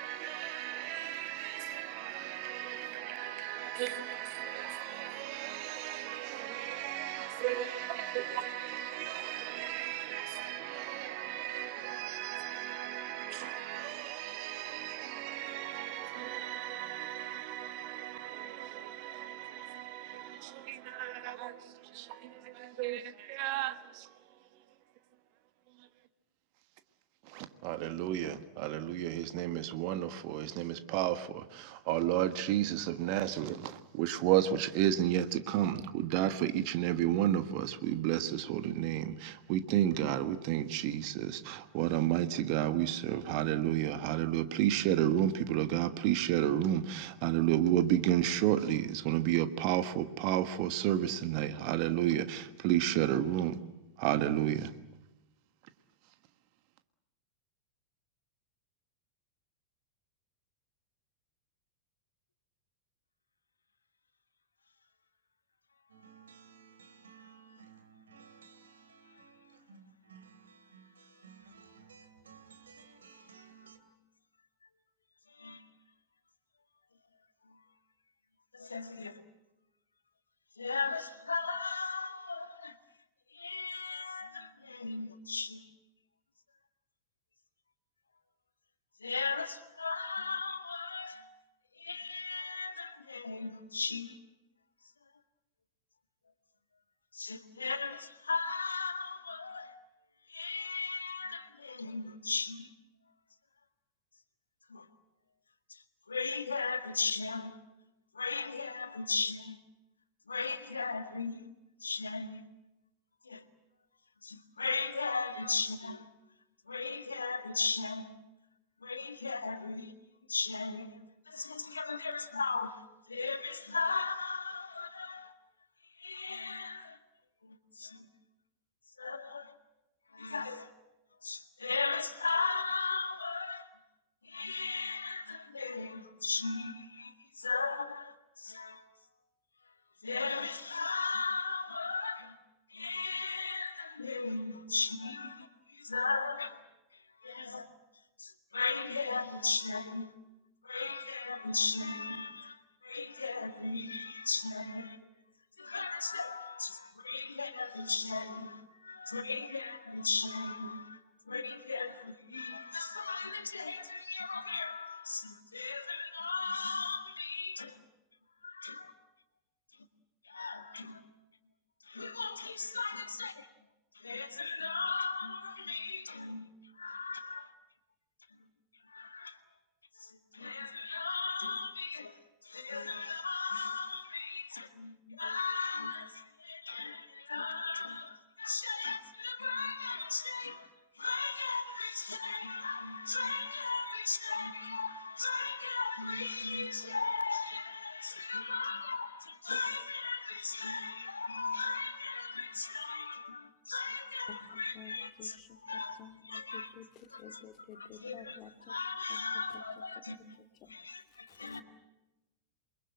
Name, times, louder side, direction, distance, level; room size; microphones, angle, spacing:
voice 1, 0.0-24.2 25.8-25.9 27.2-53.6 54.0-54.7, right 12 dB, 45° right, 1.4 m, -32 dB
sound 1, 65.9-73.8, right 6 dB, 70° right, 2.7 m, -57 dB
voice 2, 75.3-75.7 77.4-77.6 78.5-79.2 80.6-82.8 83.3-85.6 89.0-91.3 91.7-94.2 97.1-99.7 100.3-102.7 104.7-104.9 105.7-107.6 108.1-109.6 110.3-111.5 111.8-112.4 113.2-113.4 114.2-116.1 116.7-118.1 118.8-119.9 120.3-125.3 125.8-127.0 127.4-128.1 129.0-129.5 130.1-130.7 131.2-133.7 134.2-138.8 139.6-139.7 140.0-142.4 142.7-146.6 146.9-147.7 148.2-150.1 150.6-155.0 155.6-161.0 161.3-167.8 168.4-168.9 170.2-171.1 171.8-173.5 173.9-176.5 176.7-177.5 178.8-179.4 180.0-206.7 207.1-207.4 207.7-210.4 210.7-211.6, left 4 dB, 75° left, 1.6 m, -37 dB
voice 3, 204.5-205.6 206.0-208.7 209.5-209.6 210.6-210.7 211.3-211.6, left 10 dB, 40° left, 2.2 m, -53 dB
28.5 x 23.5 x 7.8 m
figure-of-eight pair, 90°, 0 cm